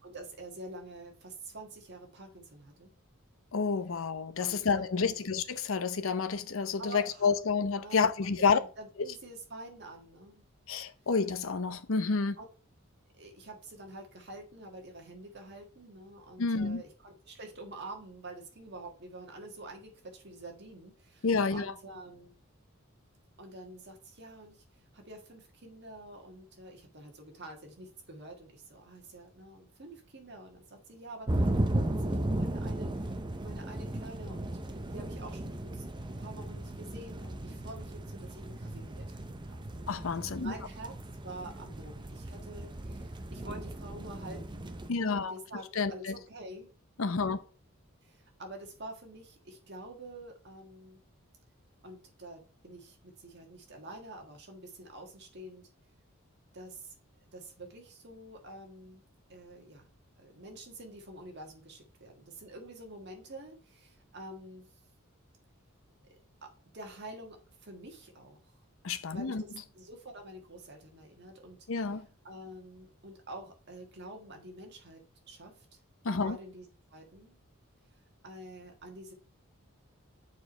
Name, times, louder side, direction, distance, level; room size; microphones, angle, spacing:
voice 1, 0.0-2.9 4.4-5.2 6.8-7.5 7.8-10.5 12.4-12.5 13.1-22.3 23.4-33.1 33.4-34.5 34.9-41.0 41.2-46.7 47.2-47.4 48.0-51.0 51.8-55.7 56.5-57.0 57.3-59.0 59.3-59.9 60.2-64.7 66.1-68.5 69.1-75.8 76.1-77.4 78.2-79.1, right 1 dB, 55° right, 1.7 m, -48 dB
voice 2, 3.5-8.6 10.7-12.4 16.4-16.8 21.2-21.7 39.9-40.5 44.9-45.3 45.8-46.2 47.0-47.4 68.8-69.4 71.7-72.1 76.0-76.4, left 5 dB, 70° left, 0.7 m, -29 dB
sound 1, 31.3-44.9, right 1 dB, 20° right, 0.6 m, -36 dB
6.9 x 4.7 x 4.4 m
head